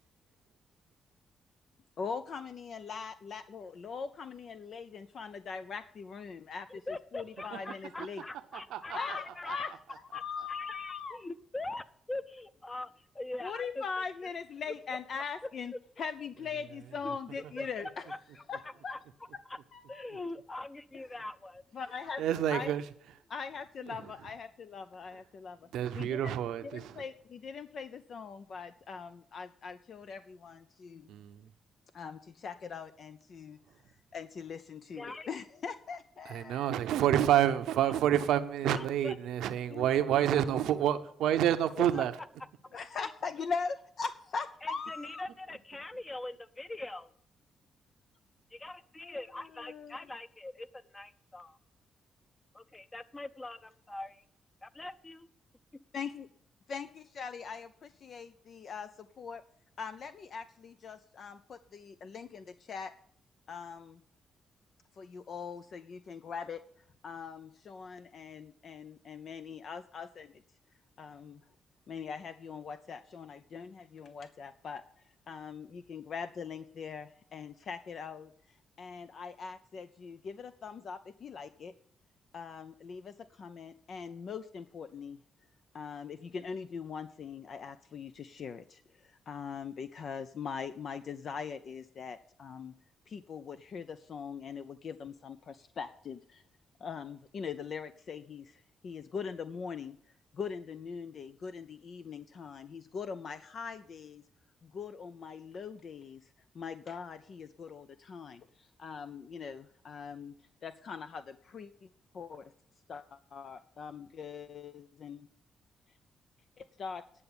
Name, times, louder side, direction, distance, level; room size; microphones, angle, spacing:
voice 1, 2.0-6.8 7.1-8.2 8.9-11.2 13.4-18.1 18.5-18.9 19.3-19.4 19.7-20.1 20.9-21.0 21.7-22.2 22.5-22.7 23.3-25.7 25.9-26.2 26.7-31.1 31.9-33.6 33.9-36.7 39.7-39.8 42.7-45.2 49.0-49.2 49.5-50.0 55.9-56.3 56.7-59.4 59.8-62.9 63.5-64.0 64.9-66.6 67.0-70.4 71.0-71.4 71.9-74.8 75.3-81.7 82.3-85.2 85.7-92.7 93.1-96.4 96.8-100.0 100.3-104.2 104.6-110.4 110.6-111.9 112.1-112.5 112.9-115.3 116.6-117.0, left 5 dB, 60° left, 0.5 m, -41 dB
voice 2, 6.9-9.6 10.5-13.8 14.2-14.3 15.7-15.8 17.6-17.7 18.1-19.0 19.5-19.6 19.9-21.6 35.0-35.3 38.7-39.1 43.0-43.1 44.6-47.1 48.5-51.6 52.5-54.2 54.6-55.3, left 2 dB, 25° left, 0.8 m, -42 dB
voice 3, 7.5-9.6 17.4-17.5 22.2-22.9 23.8-24.3 25.1-25.2 25.7-27.0 31.1-31.5 36.2-42.2, right 11 dB, 85° right, 0.7 m, -29 dB
9.8 x 6.9 x 8.7 m
cardioid pair, 75°, 0 cm